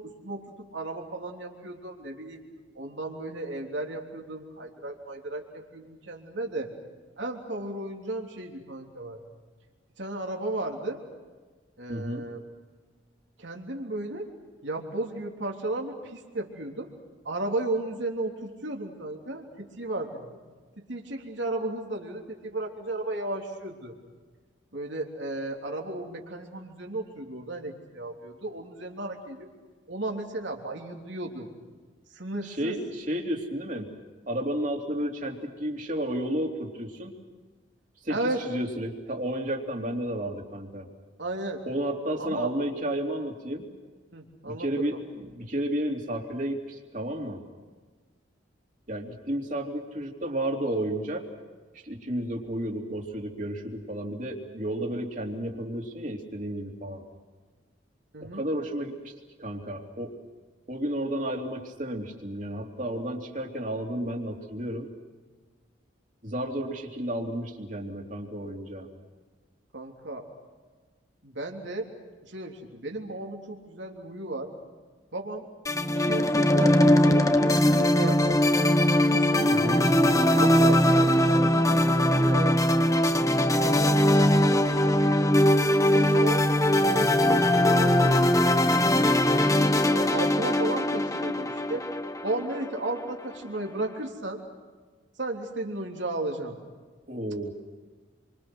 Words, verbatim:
üstüne oturtup araba falan yapıyordum. Ne bileyim ondan böyle evler yapıyordum. Kaydırak maydırak yapıyordum kendime de. En favori oyuncağım şeydi kankalar. Bir tane araba vardı. Ee, Hı hı. kendim böyle yapboz gibi parçalarla pist yapıyordum. Arabayı onun üzerine oturtuyordum kanka. Tetiği vardı. Tetiği çekince araba hızlanıyordu. Tetiği bırakınca araba yavaşlıyordu. Böyle e, araba o mekanizmanın üzerine oturuyordu, orada elektriği alıyordu. Onun üzerine hareket ediyor. Ona mesela bayılıyordum. Sınırsız. Şey, şey diyorsun değil mi? Arabanın altında böyle çentik gibi bir şey var. O yola oturtuyorsun. sekiz evet. çiziyor sürekli. Ta, o oyuncaktan bende de vardı kanka. Aynen. Onu hatta sana Ama... alma hikayemi anlatayım. Hı, bir kere bir bir kere bir yere misafirliğe gitmiştik, tamam mı? Yani gittiğim misafirlik çocukta vardı o oyuncak. İşte ikimiz de koyuyorduk, basıyorduk, yarışıyorduk falan. Bir de yolda böyle kendini yapabiliyorsun ya, istediğin gibi falan. Hı hı. O kadar hoşuma gitmişti ki kanka. O, o gün oradan ayrılmak istememiştim yani. Hatta oradan çıkarken ağladım, ben de hatırlıyorum. Zar zor bir şekilde aldırmıştım kendime kanka o oyuncağı. Kanka, ben de şöyle bir şey, benim babamın çok güzel bir huyu var. Babam... Bırakırsan sadece istediğin oyuncağı alacağım. Oo.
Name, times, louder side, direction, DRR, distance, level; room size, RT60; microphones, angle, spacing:
voice 1, 0.0-2.4 2.8-6.7 7.2-9.2 10.0-11.0 11.8-12.4 13.4-14.3 14.6-16.9 17.3-20.4 20.8-23.9 24.7-29.5 29.9-31.5 32.1-32.8 38.1-38.4 41.2-41.6 42.2-42.5 44.1-44.7 58.1-58.4 69.7-70.2 71.2-71.9 72.2-74.5 75.1-75.4 75.9-78.6 79.1-79.8 80.4-83.9 84.3-85.2 85.9-86.5 86.8-88.6 89.9-91.9 92.2-94.4 95.2-96.6, right 2 dB, 65° right, 1 dB, 3.4 m, -34 dB
voice 2, 11.9-12.2 32.4-33.9 34.3-37.1 38.0-40.9 41.6-43.6 44.5-47.4 48.9-51.2 51.7-57.0 58.2-59.1 59.4-60.1 60.7-64.9 66.2-68.9 79.5-79.8 97.1-97.5, right 1 dB, 40° right, 2 dB, 3.3 m, -32 dB
sound 1, 75.7-93.0, left 1 dB, 15° left, 1.0 m, -21 dB
28.5 x 25.5 x 6.2 m, 1.4 s
head